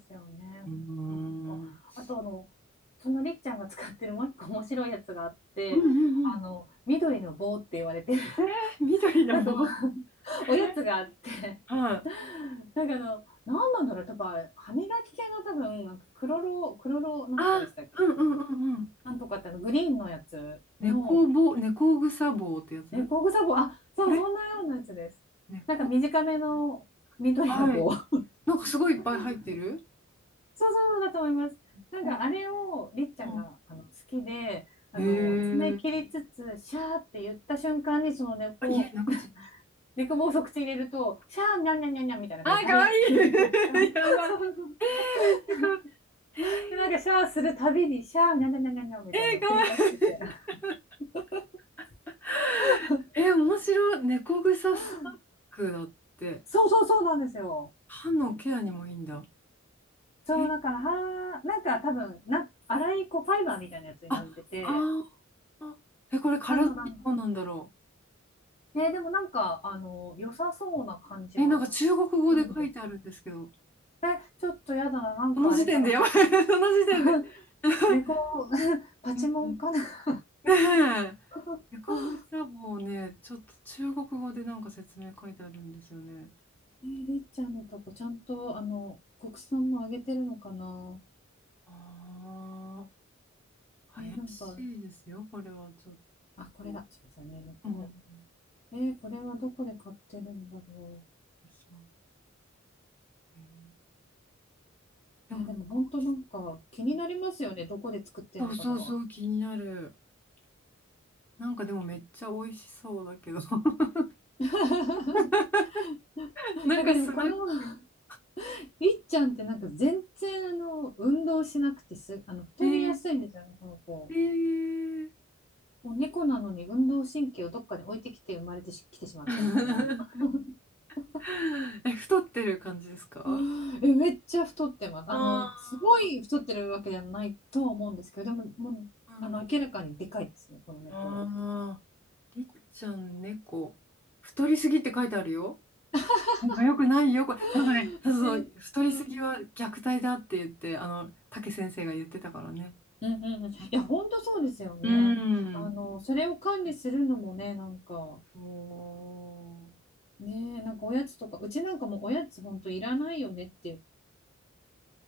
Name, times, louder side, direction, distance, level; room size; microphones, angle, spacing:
voice 1, 0.0-0.7 1.1-1.6 2.0-2.4 3.0-5.8 6.2-8.4 9.0-9.9 10.2-11.6 12.0-13.2 13.5-17.6 18.2-18.4 19.0-21.2 22.9-25.1 25.7-26.8 27.2-28.2 29.1-29.3 30.6-31.5 31.9-33.8 34.1-34.6 34.9-39.2 40.0-44.7 45.1-45.7 46.4-49.8 50.1-50.3 51.1-51.5 52.6-53.0 54.7-55.1 56.5-57.7 60.3-64.2 64.5-64.8 66.5-67.0 68.7-71.6 72.3-72.5 74.0-75.9 76.9-77.2 77.9-80.2 81.3-81.6 81.9-82.2 86.8-91.0 94.0-94.6 96.4-96.8 97.2-97.9 98.7-99.8 100.1-101.0 105.3-108.9 114.4-115.2 115.8-116.3 116.5-117.7 118.4-121.8 122.1-124.1 125.8-128.0 128.3-129.8 130.2-130.5 131.0-131.2 133.2-135.5 135.8-138.8 139.2-141.2 145.9-146.6 147.4-148.4 148.8-149.3 153.0-155.1 155.5-158.2 160.2-163.8, left 1 dB, 30° left, 1.1 m, -31 dB
voice 2, 0.7-1.8 5.7-6.4 8.4-9.7 10.4-10.7 11.7-12.0 17.4-18.9 20.8-23.1 24.1-24.2 25.5-25.6 27.5-27.8 28.5-29.8 32.0-32.2 33.2-33.4 35.0-35.8 38.6-39.1 42.4-44.3 44.8-45.8 46.3-46.9 49.1-50.3 50.6-50.8 52.2-52.9 53.2-55.0 55.5-55.9 56.2-56.4 57.9-59.2 60.4-60.5 64.1-64.3 64.6-65.1 65.6-65.8 66.1-66.7 67.0-67.7 71.4-73.5 75.4-77.1 77.6-78.0 79.2-79.6 80.4-81.1 81.9-83.4 83.7-86.3 91.7-92.9 93.9-96.0 96.6-96.8 97.6-98.2 101.7-101.8 103.3-103.7 105.3-105.6 108.4-109.9 111.4-114.1 115.1-115.8 116.4-117.3 122.6-123.0 124.1-125.1 129.3-130.2 131.2-133.4 135.1-135.5 139.1-139.4 140.9-141.8 142.3-142.4 142.7-143.7 144.4-145.6 146.4-152.7 153.8-153.9 154.8-155.7 158.3-159.7, right 1 dB, 10° left, 1.0 m, -28 dB
2.9 x 2.7 x 2.9 m
head